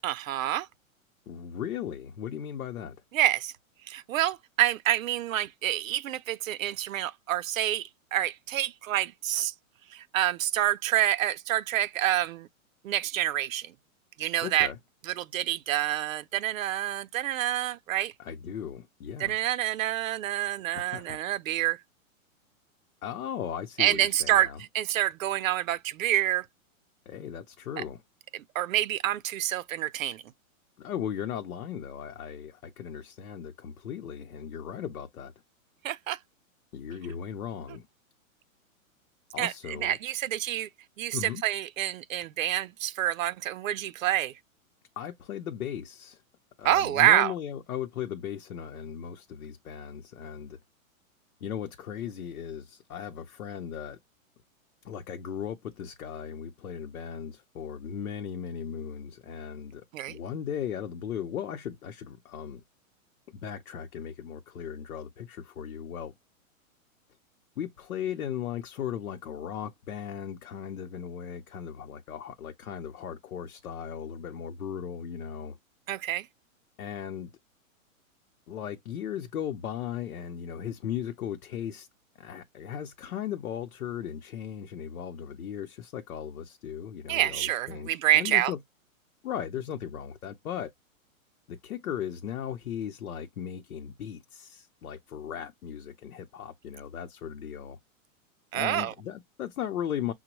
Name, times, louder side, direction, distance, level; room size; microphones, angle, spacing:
voice 1, 0.0-0.7 3.1-3.5 3.9-9.5 9.9-12.5 12.8-13.7 14.2-14.7 15.2-18.1 19.2-21.8 23.8-26.5 27.8-27.9 28.3-30.2 35.8-36.2 39.4-40.7 41.0-44.3 46.6-47.3 59.9-60.2 75.9-76.3 87.1-88.5 98.5-98.9, right 13 dB, 70° right, 0.5 m, -27 dB
voice 2, 1.3-3.0 14.4-14.8 18.2-19.4 20.7-21.2 23.0-24.6 27.1-28.0 30.8-35.3 36.7-37.9 39.3-40.0 41.1-41.4 45.0-46.2 46.6-50.6 51.4-54.0 54.8-62.6 63.3-66.1 67.6-75.6 76.8-77.3 78.5-81.9 82.2-88.6 89.2-90.7 91.5-97.8 98.5-100.1, left 9 dB, 90° left, 0.7 m, -37 dB
6.0 x 2.1 x 2.9 m
hypercardioid pair, 145°, 42 cm